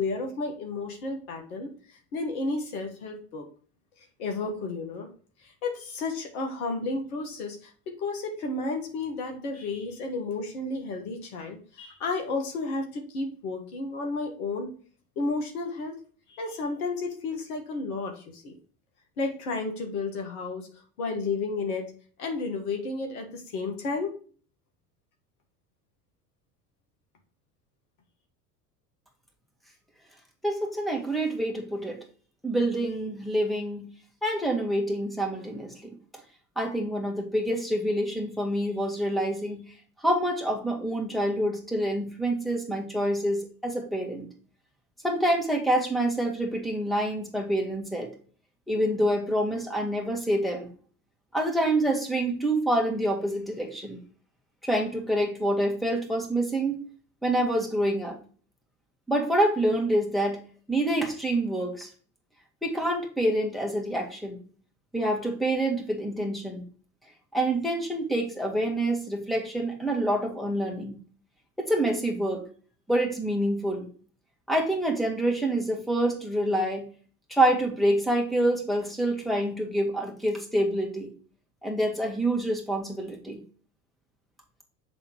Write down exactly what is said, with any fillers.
aware of my emotional pattern than any self-help book ever could, you know. It's such a humbling process because it reminds me that to raise an emotionally healthy child, I also have to keep working on my own emotional health, and sometimes it feels like a lot, you see. Like trying to build a house while living in it and renovating it at the same time. That's such an accurate way to put it. Building, living, and renovating simultaneously. I think one of the biggest revelation for me was realizing how much of my own childhood still influences my choices as a parent. Sometimes I catch myself repeating lines my parents said, even though I promised I never say them. Other times I swing too far in the opposite direction, trying to correct what I felt was missing when I was growing up. But what I've learned is that neither extreme works. We can't parent as a reaction. We have to parent with intention. And intention takes awareness, reflection, and a lot of unlearning. It's a messy work, but it's meaningful. I think a generation is the first to rely, try to break cycles while still trying to give our kids stability. And that's a huge responsibility.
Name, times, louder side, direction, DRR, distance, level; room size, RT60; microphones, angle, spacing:
voice 1, 0.0-1.7 2.1-3.4 4.2-5.1 5.6-14.7 15.1-16.0 16.3-18.5 19.2-20.7 21.0-21.9 22.2-24.2, left 3 dB, 65° left, 3 dB, 1.6 m, -32 dB
voice 2, 30.4-32.0 32.4-33.9 34.2-36.0 36.5-39.6 40.0-44.3 45.0-48.1 48.7-50.7 51.3-54.0 54.6-56.8 57.2-58.2 59.1-60.4 60.7-61.9 62.6-64.4 64.9-66.6 67.3-71.0 71.6-72.4 72.9-73.9 74.5-76.9 77.3-81.1 81.6-83.4, right 1 dB, ahead, 0 dB, 1.8 m, -27 dB
7.9 x 3.6 x 4.8 m, 0.43 s
figure-of-eight pair, 70°, 46 cm